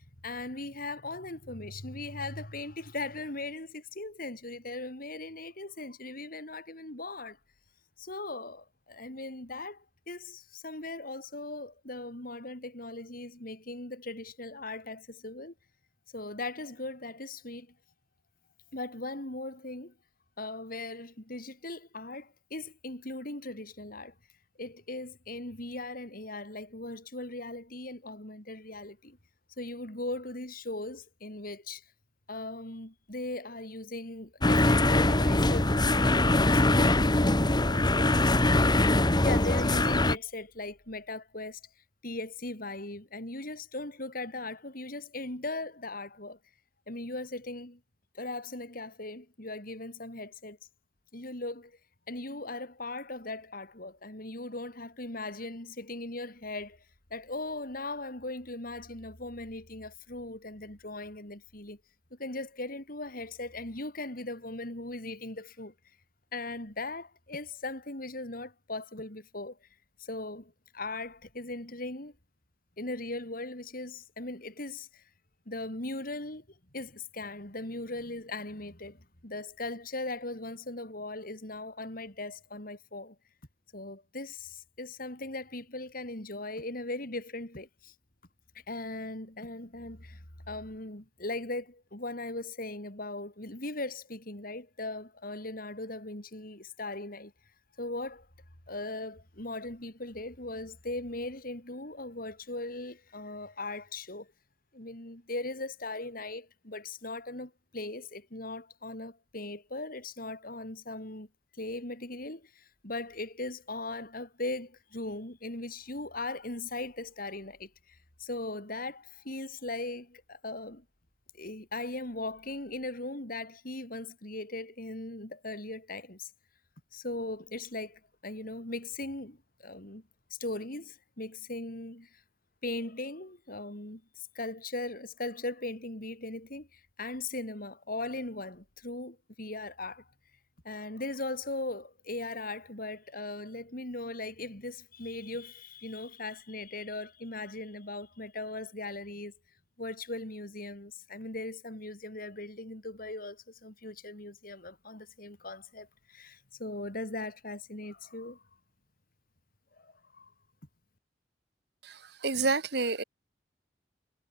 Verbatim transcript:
and we have all the information. We have the paintings that were made in sixteenth century, that were made in eighteenth century. We were not even born. So I mean, that is somewhere also the modern technology is making the traditional art accessible. So that is good, that is sweet. But one more thing, uh, where digital art is including traditional art, it is in V R and A R, like virtual reality and augmented reality. So you would go to these shows in which um, they are using yeah, they are using headset like Meta Quest, T H C Vive, and you just don't look at the artwork, you just enter the artwork. I mean, you are sitting perhaps in a cafe, you are given some headsets, you look and you are a part of that artwork. I mean, you don't have to imagine sitting in your head that, oh, now I'm going to imagine a woman eating a fruit and then drawing and then feeling. You can just get into a headset and you can be the woman who is eating the fruit, and that is something which was not possible before. So art is entering in a real world, which is, I mean, it is, the mural is scanned, the mural is animated, the sculpture that was once on the wall is now on my desk on my phone. So this is something that people can enjoy in a very different way. And and and um like the one I was saying about, we, we were speaking, right, the uh, Leonardo da Vinci Starry Night. So what uh, modern people did was they made it into a virtual uh, art show. I mean, there is a Starry Night, but it's not on a place, it's not on a paper, it's not on some clay material, but it is on a big room in which you are inside the Starry Night. So that feels like, um, I am walking in a room that he once created in the earlier times. So it's like, uh, you know, mixing um, stories, mixing painting, um, sculpture, sculpture, painting, beat anything, and cinema all in one through V R art. And there is also A R art, but uh, let me know, like, if this made you, you know, fascinated or imagine about metaverse galleries, virtual museums. I mean, there is some museum they are building in Dubai, also some future museum um, on the same concept. So does that fascinates you? Exactly.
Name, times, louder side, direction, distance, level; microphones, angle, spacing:
voice 1, 0.2-7.4 8.0-15.5 16.1-17.7 18.7-19.9 20.4-24.1 24.6-29.2 29.6-31.8 32.3-41.6 42.0-46.4 46.9-47.8 48.1-50.6 51.1-51.8 52.1-56.8 57.1-61.8 62.1-65.7 66.3-69.6 70.0-72.1 72.8-75.0 75.5-76.4 76.7-83.2 83.7-87.9 88.7-97.3 97.8-98.3 98.7-104.3 104.7-111.3 111.6-120.8 121.3-126.3 126.9-130.0 130.4-132.2 132.6-140.1 140.6-149.3 149.8-158.4 159.8-160.3, left 2 dB, 55° left, 5.5 m, -39 dB
sound 1, 34.4-40.2, left 2 dB, 25° left, 1.7 m, -23 dB
voice 2, 161.8-163.0, right 4 dB, 65° right, 1.7 m, -29 dB
head